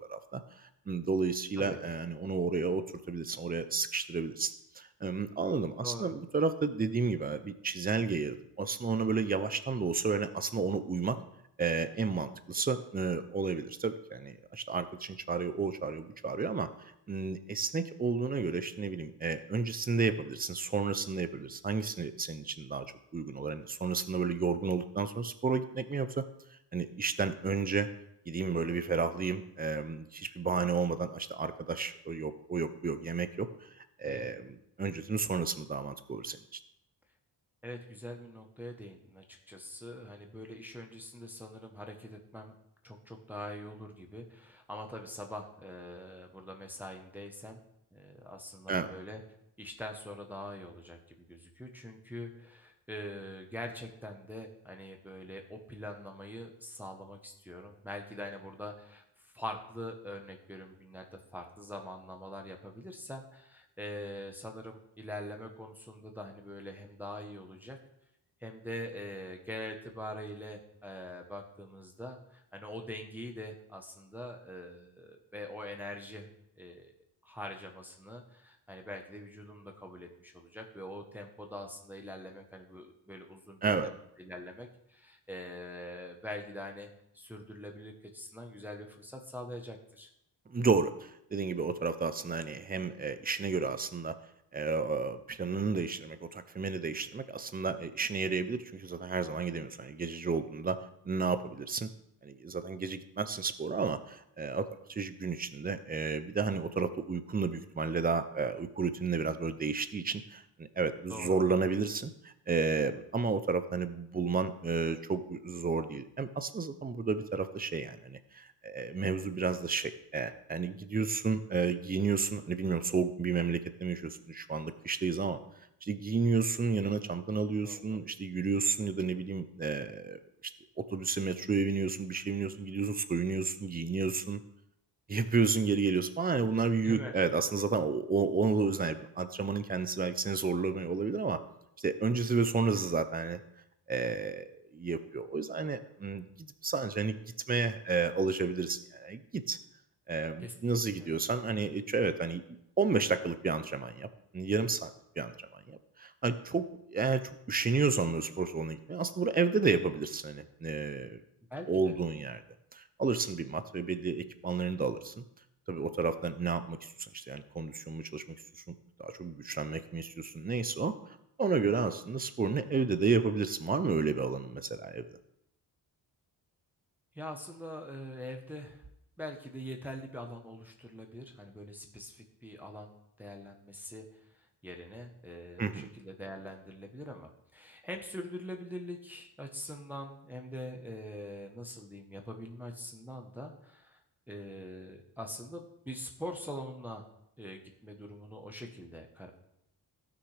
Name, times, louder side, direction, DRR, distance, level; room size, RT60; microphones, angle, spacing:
voice 1, 0.0-11.2 11.6-16.7 17.1-22.9 23.1-26.2 26.7-27.9 28.3-33.7 34.0-36.6 48.7-48.9 83.6-83.9 90.5-94.2 94.5-100.8 101.1-101.9 102.2-125.4 125.8-130.2 130.9-134.4 135.1-141.4 141.8-143.4 143.9-147.2 147.5-149.6 150.1-152.4 152.8-154.1 154.3-154.9 155.2-157.2 157.5-161.2 161.7-162.4 162.7-165.2 165.7-168.2 168.5-175.1 185.6-185.9, right 4 dB, 20° right, 12 dB, 0.5 m, -32 dB
voice 2, 5.8-6.1 34.0-34.5 37.6-42.5 42.8-47.6 47.9-49.2 49.6-67.8 68.4-76.3 76.6-76.9 77.2-83.9 84.2-86.9 87.1-90.1 111.1-111.4 127.6-127.8 136.8-137.2 150.4-151.1 161.5-161.9 177.1-178.8 179.2-182.9 183.2-184.1 184.3-194.0 194.3-197.0 197.4-199.3, left 1 dB, 5° right, 2 dB, 0.9 m, -44 dB
16.0 x 6.2 x 3.3 m, 0.79 s
wide cardioid pair, 155°, 44 cm